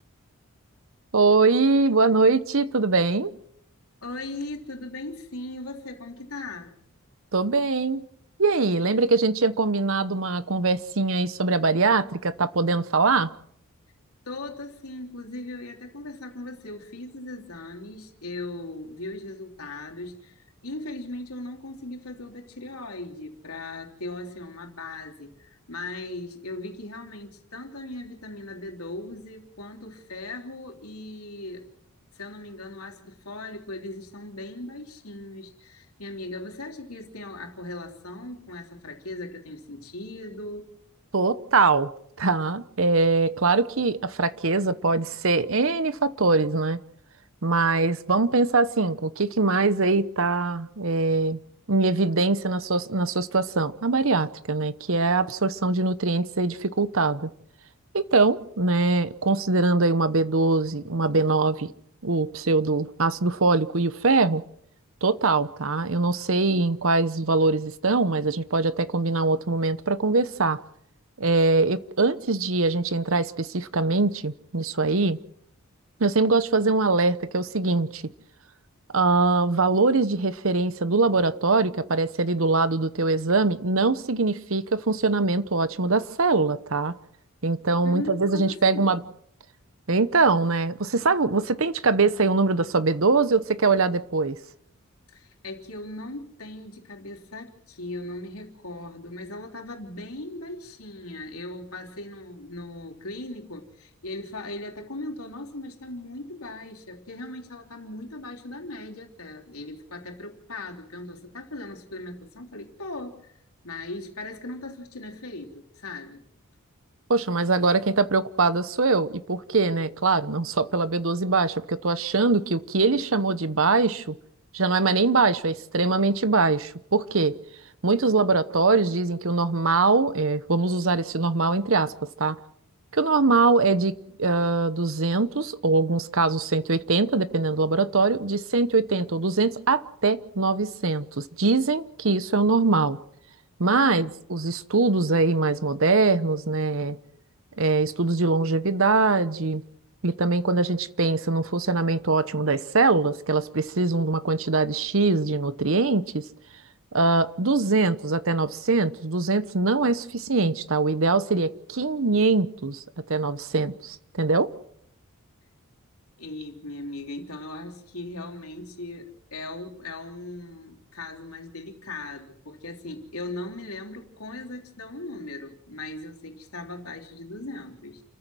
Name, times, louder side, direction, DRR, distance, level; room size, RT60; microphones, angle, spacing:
voice 1, 1.1-3.3 7.3-8.0 8.4-13.3 41.1-41.9 42.2-46.8 47.4-51.4 51.7-57.3 57.9-61.7 62.0-64.4 65.0-70.6 71.2-75.2 76.0-78.0 78.9-86.9 87.4-89.0 89.9-94.4 117.1-124.1 124.5-127.4 127.8-132.4 132.9-133.9 134.2-143.0 143.6-147.0 147.6-149.6 150.0-156.2 156.9-164.5, right 3 dB, 60° right, 15 dB, 0.9 m, -22 dB
voice 2, 4.0-6.7 14.2-31.6 32.1-40.7 87.8-89.0 95.1-113.4 113.6-116.2 143.7-144.2 166.2-178.0, left 2 dB, 80° left, 2 dB, 3.3 m, -38 dB
29.5 x 14.5 x 6.2 m, 0.68 s
head